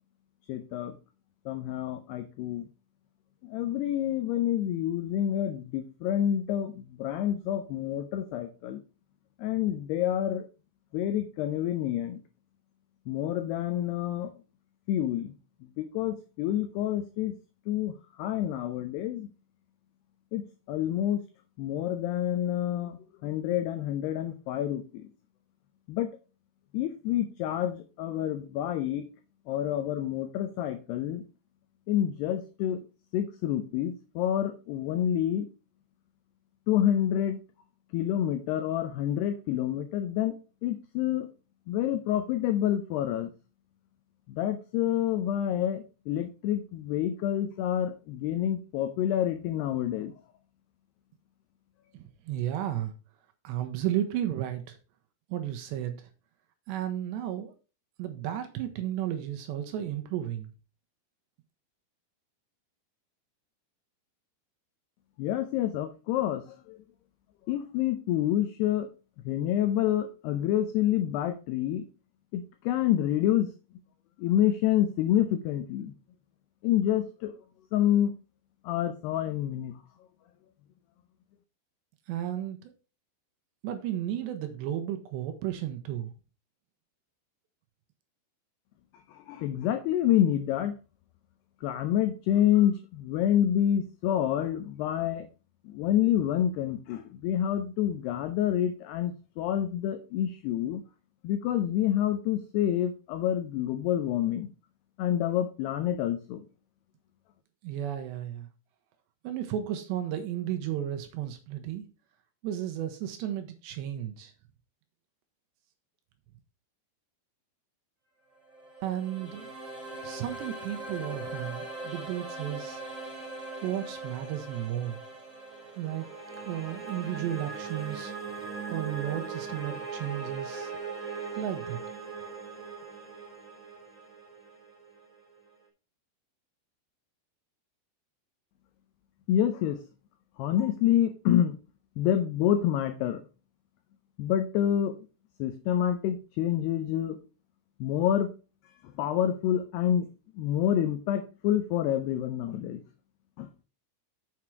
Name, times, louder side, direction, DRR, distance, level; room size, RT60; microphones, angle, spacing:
voice 1, 0.5-0.9 1.5-2.7 3.4-8.8 9.4-10.4 10.9-12.2 13.1-14.3 14.9-15.3 15.8-17.3 17.7-19.3 20.3-21.2 21.6-25.1 25.9-26.1 26.7-29.1 29.5-31.2 31.9-32.8 33.1-35.5 36.7-37.4 37.9-40.3 40.6-41.3 41.7-43.3 44.3-50.1 65.2-66.8 67.5-68.9 69.3-71.8 72.3-73.5 74.2-75.9 76.6-77.3 77.7-78.1 78.6-79.7 89.1-90.7 91.6-95.3 95.7-100.8 101.2-104.5 105.0-106.5 139.3-139.8 140.4-141.6 142.0-143.2 144.2-144.9 145.4-147.2 147.8-148.3 149.0-150.1 150.4-152.8 153.4-153.5, left 11 dB, 90° left, 8 dB, 2.3 m, -28 dB
voice 2, 51.9-52.9 53.4-54.8 55.3-56.1 56.7-57.5 58.0-60.5 82.1-82.7 83.6-86.1 107.6-108.5 109.2-111.9 112.4-114.3 118.8-119.5 120.0-122.8 123.6-125.0 125.8-126.1 126.3-128.1 128.7-130.7 131.4-131.8, right 11 dB, 80° right, 6 dB, 2.8 m, -33 dB
sound 1, 118.4-135.5, right 4 dB, 45° right, 0.4 m, -40 dB
7.5 x 5.8 x 4.6 m, 0.33 s
omnidirectional pair, 5.6 m